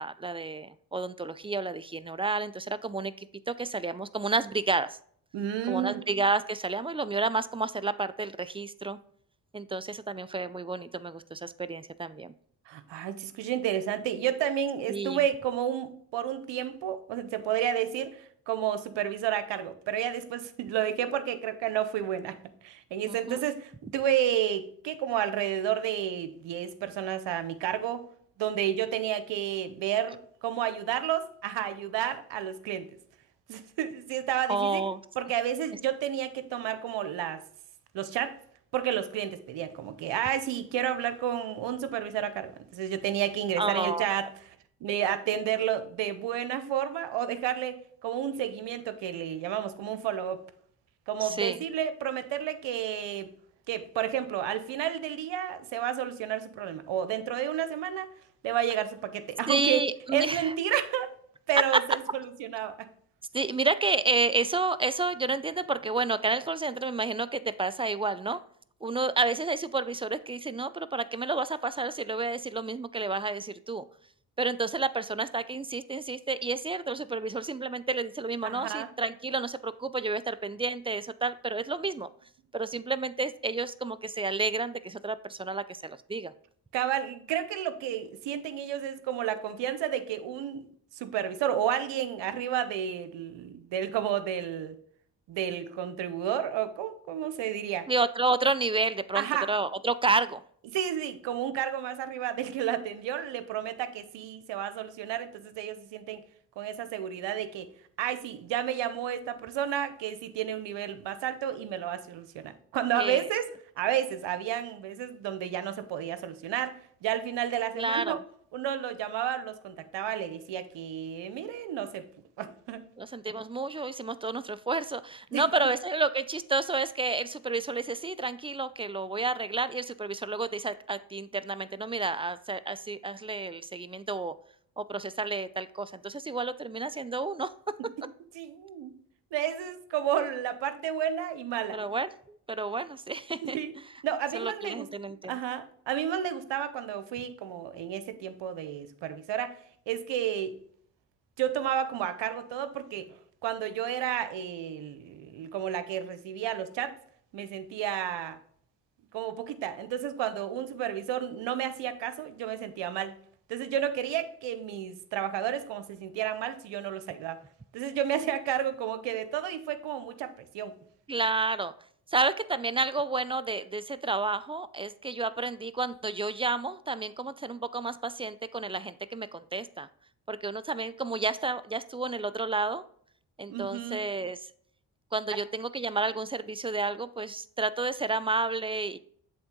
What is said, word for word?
la de odontología o la de higiene oral, entonces era como un equipito que salíamos como unas brigadas, mm. como unas brigadas que salíamos y lo mío era más como hacer la parte del registro, entonces eso también fue muy bonito, me gustó esa experiencia también. Ay, se escucha interesante. Yo también Sí, estuve como un, por un tiempo, o sea, se podría decir, como supervisora a cargo, pero ya después lo dejé porque creo que no fui buena en eso. ujú, Entonces tuve que como alrededor de diez personas a mi cargo, donde yo tenía que ver cómo ayudarlos a ayudar a los clientes. Sí estaba difícil oh, sí, porque a veces es- yo tenía que tomar como las, los chats porque los clientes pedían como que, ah, sí, quiero hablar con un supervisor a cargo. Entonces yo tenía que ingresar en el oh, chat, de atenderlo de buena forma o dejarle como un seguimiento que le llamamos como un follow-up. Como sí, decirle, prometerle que, que, por ejemplo, al final del día se va a solucionar su problema o dentro de una semana le va a llegar su paquete, aunque sí, es mentira, pero se solucionaba. sí, mira que eh, eso, eso yo no entiendo porque, bueno, acá en el call center me imagino que te pasa igual, ¿no? Uno, a veces hay supervisores que dicen, no, pero ¿para qué me lo vas a pasar si le voy a decir lo mismo que le vas a decir tú? Pero entonces la persona está que insiste, insiste, y es cierto, el supervisor simplemente le dice lo mismo, no, sí, Ajá. tranquilo, no se preocupe, yo voy a estar pendiente, eso tal, pero es lo mismo, pero simplemente es- ellos como que se alegran de que es otra persona la que se los diga. Cabal, creo que lo que sienten ellos es como la confianza de que un supervisor o alguien arriba del, del como del, del contribuidor, o cómo, cómo se diría. Y otro, otro nivel, de pronto, Ajá, otro, otro cargo. sí, sí, como un cargo más arriba del que lo atendió, le prometa que sí se va a solucionar, entonces ellos se sienten con esa seguridad de que, ay, sí, ya me llamó esta persona que sí tiene un nivel más alto y me lo va a solucionar. Cuando a veces, Eh, a veces, habían veces donde ya no se podía solucionar, ya al final de la semana claro. uno los llamaba, los contactaba, le decía que, mire, no se pudo. Lo sentimos mucho, hicimos todo nuestro esfuerzo. No, pero a veces lo que es chistoso es que el supervisor le dice, sí, tranquilo, que lo voy a arreglar, y el supervisor luego te dice a, a ti internamente, no, mira, haz- así, hazle el seguimiento o, o procesarle tal cosa. Entonces igual lo termina haciendo uno. Sí, esa es como la parte buena y mala. Pero bueno, pero bueno, sí. Sí. No, a Eso mí es lo más que me la gente gusta, no entiende. ajá, a mí más me gustaba cuando fui como en ese tiempo de supervisora, es que yo tomaba como a cargo todo porque cuando yo era el- como la que recibía los chats, me sentía como poquita. Entonces cuando un supervisor no me hacía caso, yo me sentía mal. Entonces yo no quería que mis trabajadores como se sintieran mal si yo no los ayudaba. Entonces yo me hacía cargo como que de todo y fue como mucha presión. Claro. Sabes que también algo bueno de, de ese trabajo es que yo aprendí cuando yo llamo también como ser un poco más paciente con el agente que me contesta, porque uno también como ya está, ya estuvo en el otro lado, Ujú. entonces cuando yo tengo que llamar a algún servicio de algo, pues trato de ser amable y,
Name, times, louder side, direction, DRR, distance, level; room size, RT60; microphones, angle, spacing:
voice 1, 0.0-5.0 5.7-9.0 9.5-12.3 14.9-15.2 23.1-23.4 34.5-35.0 43.6-44.1 51.2-51.6 59.5-60.5 61.6-61.8 63.3-68.4 68.8-73.8 74.4-82.1 82.5-86.3 97.9-100.4 113.0-113.3 117.8-118.2 123.0-134.3 134.8-137.7 141.7-142.1 142.5-143.6 144.3-145.3 171.1-171.7 172.1-179.9 180.3-182.8 183.4-184.4 185.1-189.0, right 3 dB, 15° right, 16 dB, 0.4 m, -30 dB
voice 2, 5.3-6.0 12.7-22.4 22.6-28.0 28.4-32.9 33.5-34.9 35.2-37.4 37.9-38.4 38.7-44.3 44.8-50.4 51.1-53.3 53.7-58.1 58.4-59.9 60.1-61.1 61.5-62.9 78.4-78.9 86.7-90.7 91.0-94.8 95.3-97.9 99.1-99.5 100.7-106.2 106.6-107.7 108.0-113.5 113.8-118.2 118.5-122.0 122.4-122.8 125.3-125.4 138.3-138.9 139.3-141.8 143.4-143.7 144.0-144.9 145.3-149.5 149.9-150.5 151.4-153.1 153.4-156.9 157.3-158.4 159.1-163.1 163.5-167.4 167.7-170.7 183.5-184.0, right 10 dB, 80° right, 12 dB, 0.8 m, -31 dB
7.9 x 3.5 x 3.7 m, 0.62 s
supercardioid pair, 50°, 43 cm